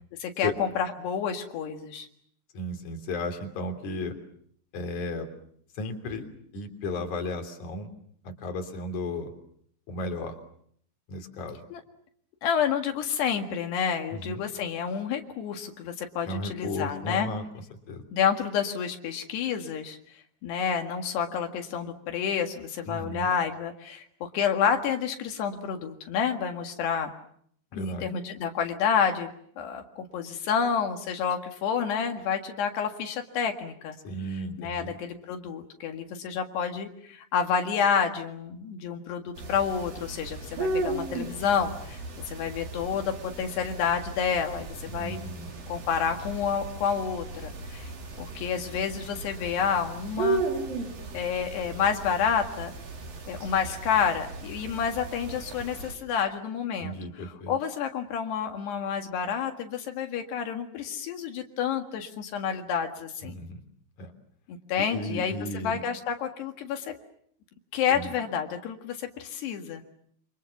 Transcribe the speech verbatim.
Você quer Você comprar boas coisas. sim, sim. Você acha então que, eh, sempre ir pela avaliação acaba sendo o melhor, nesse caso? Nã não, eu não digo sempre, né, eu digo Uhum. assim, é um recurso que você É pode um utilizar, recurso. né. Aham, com certeza. Dentro das suas pesquisas, né, não só aquela questão do preço, você vai Uhum. olhar e vai porque lá tem a descrição do produto, né, vai mostrar em Verdade. termo de da qualidade, a composição, seja lá o que for, né, vai te dar aquela ficha técnica, Sim, né, entendi. daquele produto, que ali você já pode avaliar de um de um produto para outro, ou seja, você vai pegar uma televisão, você vai ver toda a potencialidade dela, aí você vai Uhum. comparar com a com a outra. Porque às vezes você vê, ah, uma é é mais barata, é ou mais cara, e mais atende à sua necessidade do momento. Entendi, Ou perfeito. você vai comprar uma uma mais barata e você vai ver: "Cara, eu não preciso de tantas funcionalidades assim". Uhum. É. E Entende? E aí você vai e e gastar com aquilo que você quer de Sim. verdade, aquilo que você precisa.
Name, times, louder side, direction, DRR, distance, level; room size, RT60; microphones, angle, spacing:
voice 1, 0.2-2.1 11.7-11.8 12.4-17.3 18.1-20.0 20.4-27.1 27.7-29.3 29.6-34.0 34.6-42.0 42.3-45.2 45.7-47.9 48.2-50.4 51.1-52.7 53.3-63.4 64.5-65.4 65.6-66.9 67.7-69.8, left 7 dB, 80° left, 4 dB, 4.0 m, -29 dB
voice 2, 2.5-4.1 4.7-5.3 5.7-6.2 6.5-7.9 8.2-9.3 9.9-10.4 11.1-11.6 14.1-14.4 16.3-17.4 17.9-18.1 22.8-23.3 27.7-28.1 34.0-35.0 44.9-45.5 56.8-57.6 63.2-63.6 64.0-64.1 64.9-65.8 67.9-68.1, left 2 dB, 50° left, 5 dB, 4.4 m, -34 dB
sound 1, 39.4-56.0, right 3 dB, 60° right, 5.7 m, -36 dB
28.0 x 27.5 x 7.1 m, 0.66 s
omnidirectional pair, 4.7 m